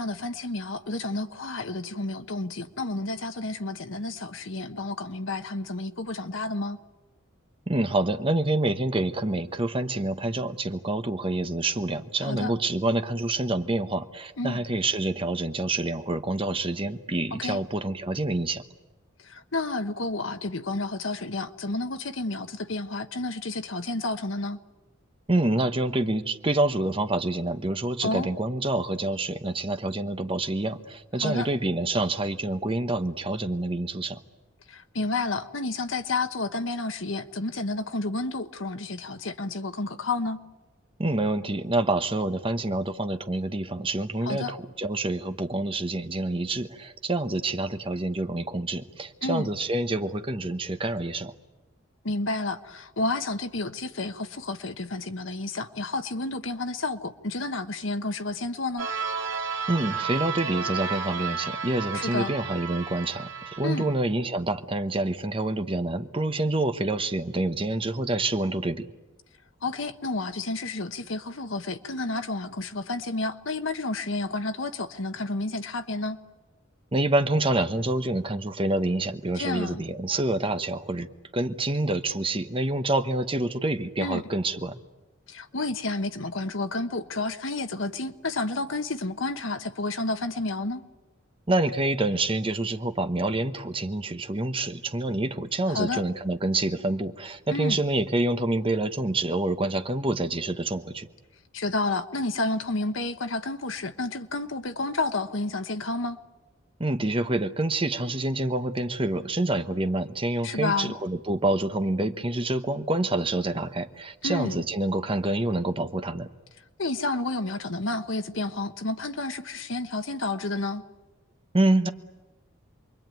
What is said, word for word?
这样的番茄苗，有的长得快，有的几乎没有动静。那我能在家做点什么简单的小实验，帮我搞明白它们怎么一步步长大的吗？嗯，好的。那你可以每天给棵每棵番茄苗拍照，记录高度和叶子的数量，这样能够好的，直观的看出生长变化。那还嗯可以试着调整浇水量或者光照时间，比较，OK。不同条件的影响。那如果我啊对比光照和浇水量，怎么能够确定苗子的变化真的是这些条件造成的呢？嗯，那就用对比对照组的方法最简单，比如说只改变哦，光照和浇水，那其他条件呢都保持一样。那这样一对好的，比呢，市场差异就能归因到你调整的那个因素上。明白了。那你像在家做单变量实验，怎么简单的控制温度、土壤这些条件，让结果更可靠呢？嗯，没问题。那把所有的番茄苗都放在同一个地方，使用同一好的，袋土，浇水和补光的时间也尽量一致，这样子其他的条件就容易控制，这样子嗯。实验结果会更准确，干扰也少。明白了，我还想对比有机肥和复合肥对番茄苗的影响，也好奇温度变化的效果。你觉得哪个实验更适合先做呢？嗯，肥料对比在家更方便一些，叶子和茎的是的，变化也容易观察。温度嗯，呢影响大，但是家里分开温度比较难，不如先做肥料实验，等有经验之后再试温度对比。OK，那我啊就先试试有机肥和复合肥，看看哪种啊更适合番茄苗。那一般这种实验要观察多久才能看出明显差别呢？那一般通常两三周就能看出肥料的影响，比如说叶子的这样啊，颜色、大小或者根茎的粗细。那用照片和记录做对比，变化嗯，更直观。我以前啊没怎么关注过根部，主要是看叶子和茎。那想知道根系怎么观察才不会伤到番茄苗呢？那你可以等实验结束之后，把苗连土轻轻取出，用水冲掉泥土，这样子就能好的，看到根系的分布。那平时嗯，呢，也可以用透明杯来种植，偶尔观察根部，再及时的种回去。学到了。那你像用透明杯观察根部时，那这个根部被光照到会影响健康吗？嗯，的确会的，根系长时间见光会变脆弱，生长也会变慢。建议用黑纸是吧？或者布包住透明杯，平时遮光，观察的时候再打开，这样子嗯。既能够看根，又能够保护它们。那你像如果有苗长得慢或叶子变黄，怎么判断是不是实验条件导致的呢？嗯，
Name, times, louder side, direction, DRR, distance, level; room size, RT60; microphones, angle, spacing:
voice 1, 0.0-6.8 12.2-12.5 14.4-14.6 17.3-17.6 19.2-24.6 28.0-28.3 31.2-31.5 34.7-40.4 44.2-44.5 49.2-49.5 52.0-58.9 61.9-62.3 63.6-63.9 69.6-76.2 79.4-79.8 84.0-84.2 85.3-90.8 95.7-96.0 97.5-97.8 101.5-106.2 110.4-110.9 114.2-114.6 116.8-120.8, left 2 dB, 70° left, 9 dB, 1.2 m, -30 dB
voice 2, 7.7-18.6 25.3-34.2 41.0-51.3 59.7-68.9 76.9-81.1 81.3-84.8 91.5-101.1 106.8-116.3 121.5-121.9, right 2 dB, 25° right, 8 dB, 1.0 m, -27 dB
sound 1, 58.8-64.0, right 6 dB, 60° right, 3.0 m, -32 dB
28.5 x 22.5 x 9.2 m, 1.1 s
head